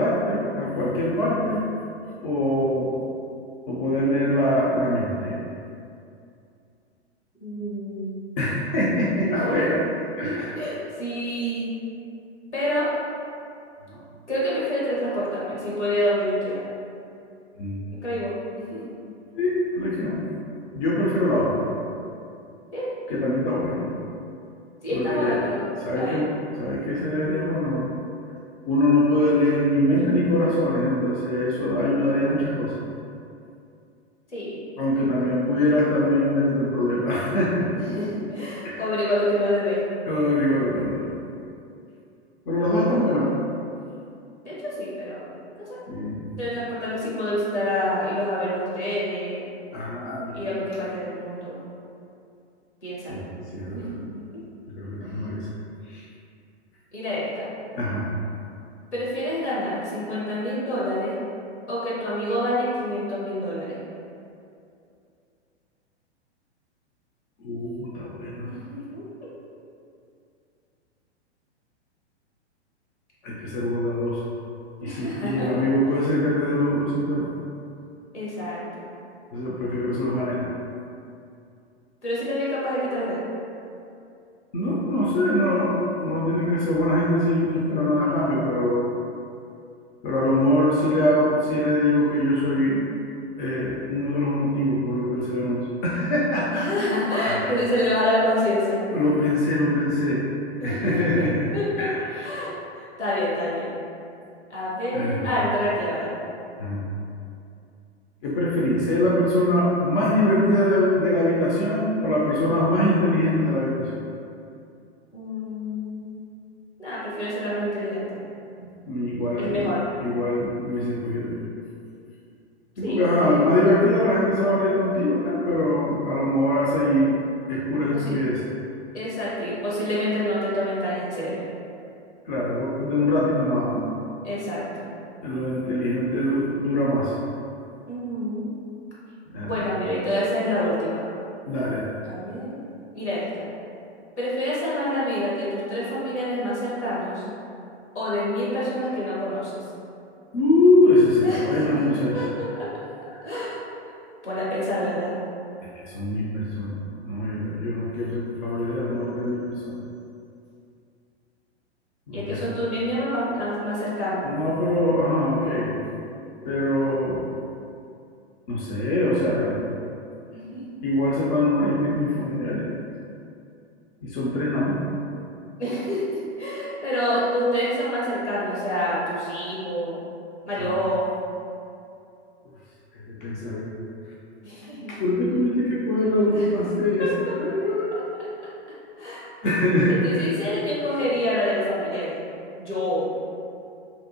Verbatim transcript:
a cualquier parte o, o poder leer la, la mente. Mm. A ver. Sí, pero creo que prefiero teletransportarme si puedo donde yo quiera. Mm, Caigo. sí, elección. Yo prefiero la otra, Sí, que también está buena. sí, está buena, Porque, pero ¿sabes está qué? bien. ¿Sabes qué sería bien? Bueno, uno no puede leer ni mente ni corazones, entonces eso ayudaría a muchas cosas. Sí. Aunque también pudiera estar muy en medio del problema. Como averiguar lo que va de ver. Como averiguar lo que va a ver. Pero las dos están buenas. De hecho, sí, pero no sé. Sí. Teletransportarme sí puedo visitar a, irlos a verlos a ustedes, Ajá, ir a cualquier parte del mundo. Piensa. sí, sí, es verdad. Yo creo que está mejor esa. Mira esta. Ajá. ¿Prefieres ganar cincuenta mil dólares o que tu amigo gane quinientos mil dólares? Uh, está bueno. Hay que ser bondadoso. Y si, y si el amigo puede ser que te dé los, los cincuenta. Exacto. Entonces prefiero que se los gane él. Pero si sería capaz de quitarte. No, no sé, no, uno tiene que ser buena gente sin esperar nada a cambio, pero, pero a lo mejor sí le hago, sí le digo que yo soy eh, uno de los motivos por los que él se ganó eso. Porque se le baja la conciencia. Lo pensé, lo pensé. Está bien, está bien. A ver. Eh, Ah, te toca a ti ahora. ajá. ¿Qué preferís? ¿Ser la persona más divertida de, de la habitación o la persona más inteligente de la habitación? Mm, no, prefiero ser la más inteligente. Igual, Es mejor. igual hubiese escogido yo. Sí, porque Sí. ajá, más divertida la gente se va a reír contigo, ¿no? Pero a lo mejor hace y es pura Posi- estupidez. Exacto. Y posiblemente no te tomen tan en serio. Claro, de un ratito nada más. Exacto. Lo inteligente du- dura más. Ujú. Dale, Bueno, mira, y te voy a hacer la última. dale. A ver. Mira esta. ¿Prefieres salvar la vida de tus tres familiares más cercanos o de mil personas que no conoces? Uh, esa sería buena, muchacha. Por a pensar, ¿verdad? Es que son mil personas. No, yo, te- yo no quiero ser familiar de más de mil personas. Y es que son tus diez miembros más, más, más cercanos. No, pero, ajá, ok. Pero, no sé, o sea, igual se pueden morir mis, mis familiares. Y son tres nada más. Pero tus tres son más cercanos, o sea, tus hijos, Ah, Mario. uf, hay que pensar bien. ¿Por qué tuviste que coger la opción más seria siempre, hermano? Si estoy sincera, yo escogería la de los familiares. Yo.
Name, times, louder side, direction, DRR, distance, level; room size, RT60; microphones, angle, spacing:
voice 1, 0.0-1.7 2.2-2.9 3.7-5.4 8.4-9.8 10.2-10.5 13.9-14.0 17.6-17.8 19.3-20.2 20.7-21.7 23.1-23.9 24.9-25.4 25.8-26.3 26.6-27.9 28.7-32.7 34.8-37.7 38.6-38.8 40.1-41.1 42.5-43.3 45.9-46.3 49.7-50.5 53.1-53.3 53.5-53.9 54.8-55.5 55.9-56.0 57.7-58.1 67.4-68.5 73.2-74.2 74.8-77.4 79.3-80.4 84.5-88.9 90.0-92.8 93.4-96.6 97.2-97.5 98.9-100.2 100.6-101.5 101.8-102.3 104.9-105.2 106.6-106.9 108.2-113.9 118.9-119.7 120.0-121.4 122.8-127.2 127.5-128.4 132.3-133.8 135.2-137.1 139.3-139.6 141.5-141.8 150.3-152.3 153.1-153.3 155.6-159.8 162.1-162.4 164.2-165.8 166.4-167.3 168.5-169.7 170.8-172.7 174.0-174.8 180.6-180.7 182.9-183.7 184.9-187.9 189.4-190.2, left 1 dB, 50° left, -5 dB, 0.5 m, -23 dB
voice 2, 7.4-8.4 9.2-9.8 10.2-11.7 12.5-12.9 14.3-16.7 17.9-18.8 22.7-22.9 24.8-26.2 34.3-34.6 35.2-35.6 37.7-39.9 42.7-42.9 43.3-43.4 44.4-45.3 45.6-45.8 46.4-49.4 50.3-51.6 52.8-53.2 53.7-54.4 56.9-57.5 58.9-61.2 61.7-63.8 68.4-69.0 74.8-75.9 78.1-78.8 82.0-83.2 96.5-98.8 100.6-103.8 104.5-106.1 115.1-116.1 116.8-118.2 119.4-119.9 122.8-123.6 127.9-128.1 128.9-131.4 134.2-134.9 137.9-138.5 139.4-141.1 142.0-143.4 144.2-147.2 147.9-149.5 151.2-152.7 153.2-153.6 153.9-154.0 154.2-155.1 162.1-164.3 170.3-170.6 175.6-180.0 180.5-181.2 184.4-184.9 186.3-187.4 187.9-188.0 189.0-189.3 189.9-192.2 192.6-193.1, left 1 dB, 80° left, -7 dB, 1.0 m, -27 dB
2.6 x 2.0 x 2.7 m, 2.5 s
figure-of-eight pair, 110°, 34 cm